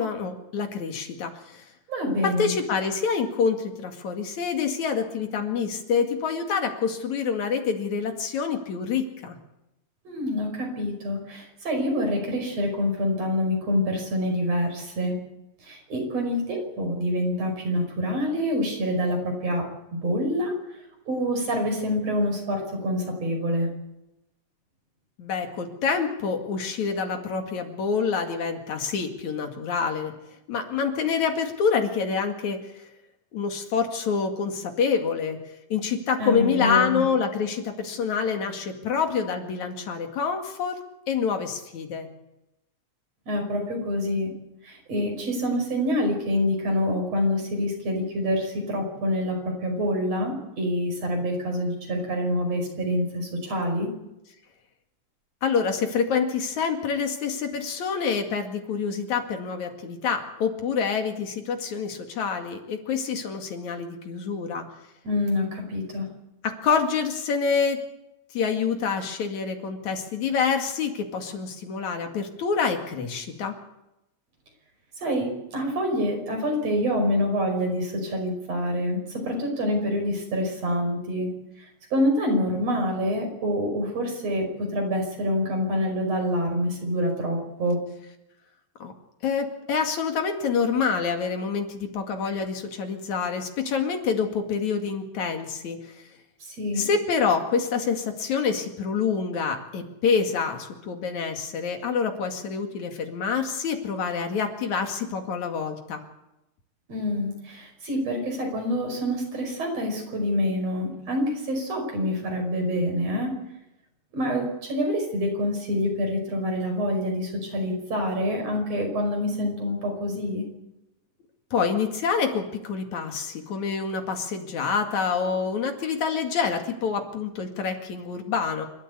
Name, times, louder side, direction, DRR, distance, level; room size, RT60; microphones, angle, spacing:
voice 1, 0.0-1.7 2.2-9.4 25.2-30.1 30.5-32.8 33.3-35.4 35.7-40.8 41.1-42.1 55.4-64.7 66.4-67.8 68.3-73.6 88.8-88.9 89.2-95.9 96.8-106.0 121.5-128.7, left 6 dB, 75° left, 5 dB, 3.5 m, -27 dB
voice 2, 1.9-2.5 10.0-15.2 15.6-19.6 19.9-20.5 21.1-23.7 36.2-37.0 43.3-44.3 44.6-53.9 65.0-66.1 75.0-81.3 81.6-87.8 96.4-96.9 106.9-113.3 114.1-120.4, left 1 dB, 60° right, 2 dB, 6.8 m, -26 dB
28.0 x 13.5 x 8.4 m, 0.91 s
omnidirectional pair, 3.3 m